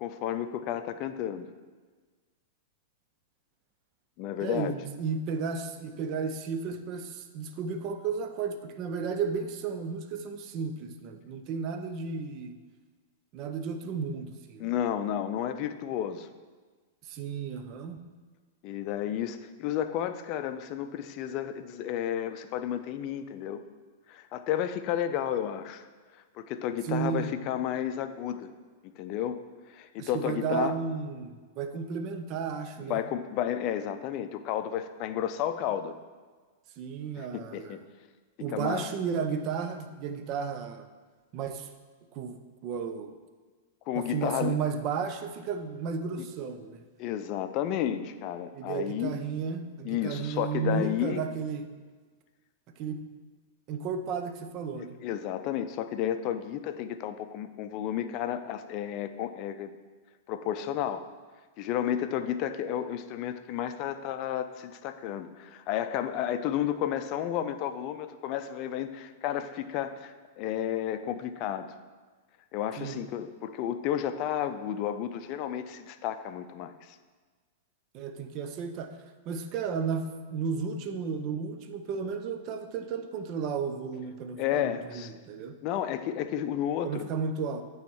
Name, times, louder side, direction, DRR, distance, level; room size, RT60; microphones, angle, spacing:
voice 1, 0.0-1.5 4.2-4.8 14.6-16.3 18.6-23.6 24.1-25.8 26.3-28.5 29.0-29.4 29.7-30.8 32.8-35.9 37.1-37.8 38.5-38.9 43.9-44.6 46.2-46.3 47.0-49.1 49.8-51.3 54.8-59.7 60.3-61.1 61.6-71.7 72.5-77.0 84.4-85.1 85.6-87.1, left 10 dB, 45° left, 10 dB, 0.4 m, -32 dB
voice 2, 4.4-12.5 13.3-14.7 17.1-18.0 26.8-27.3 30.0-33.0 36.8-37.8 38.4-40.8 41.3-41.7 42.1-43.1 43.9-46.8 48.5-51.7 52.8-53.0 53.7-54.9 72.8-73.0 77.9-79.0 79.3-85.5 86.8-87.6, right 5 dB, 45° right, 7 dB, 0.5 m, -33 dB
8.6 x 3.1 x 4.6 m, 1.4 s
hypercardioid pair, 110°, 0 cm